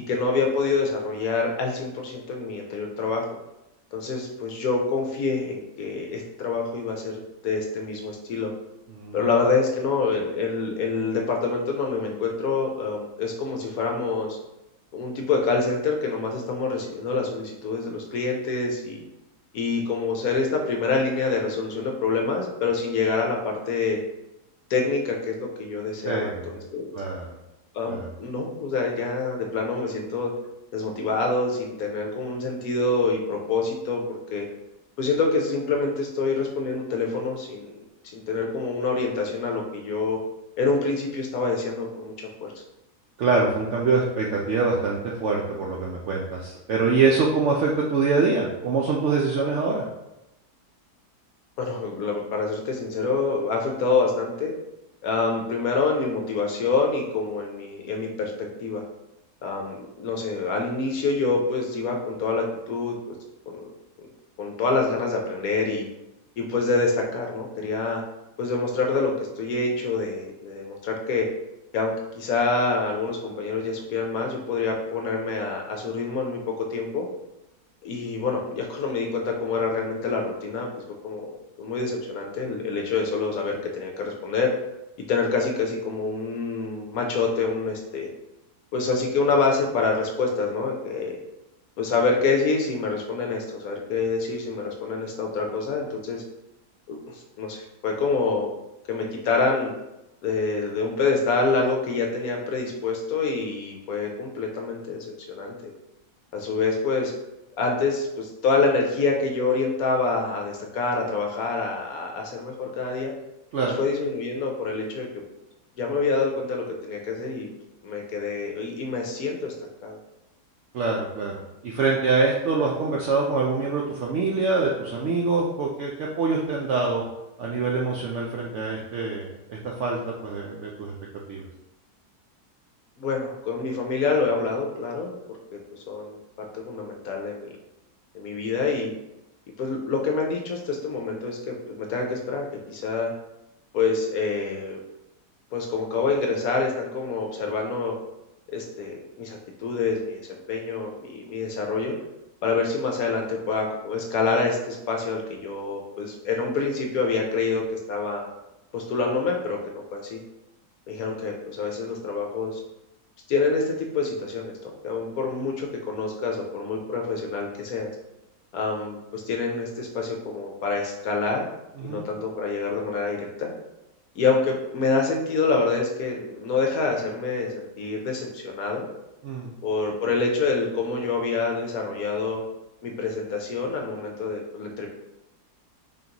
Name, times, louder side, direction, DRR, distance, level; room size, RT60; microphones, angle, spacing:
voice 1, 0.1-3.2 3.9-8.5 9.1-14.4 14.9-19.0 19.5-24.0 24.7-26.9 27.7-30.3 30.7-34.5 35.0-37.8 38.1-40.2 40.6-42.5 51.6-54.5 55.0-58.3 58.6-58.8 59.4-63.2 63.5-63.7 64.0-64.1 64.4-65.9 66.4-68.0 68.4-71.3 71.7-77.1 77.8-80.7 81.0-81.3 81.6-84.5 85.1-88.1 88.7-91.2 91.8-96.2 96.9-98.5 98.9-99.7 100.2-105.5 106.3-107.1 107.6-113.1 113.6-115.1 115.8-117.5 117.8-120.0 133.0-135.6 135.9-137.5 138.1-138.9 139.6-143.1 143.7-144.8 145.5-147.9 148.5-152.0 152.4-158.3 158.7-160.2 160.9-162.6 163.3-167.9 168.5-171.5 171.8-173.5 174.2-178.9 179.6-182.4 182.8-184.9, left 4 dB, 65° left, 1 dB, 1.0 m, -26 dB
voice 2, 8.9-9.3 26.0-26.5 26.9-27.2 27.9-28.1 43.2-49.8 113.5-113.7 120.7-121.3 121.6-127.0 127.4-130.9 131.3-131.4 171.8-172.0 179.2-179.5, right 4 dB, 70° right, -2 dB, 0.7 m, -24 dB
3.9 x 3.6 x 2.8 m, 0.92 s
omnidirectional pair, 1.8 m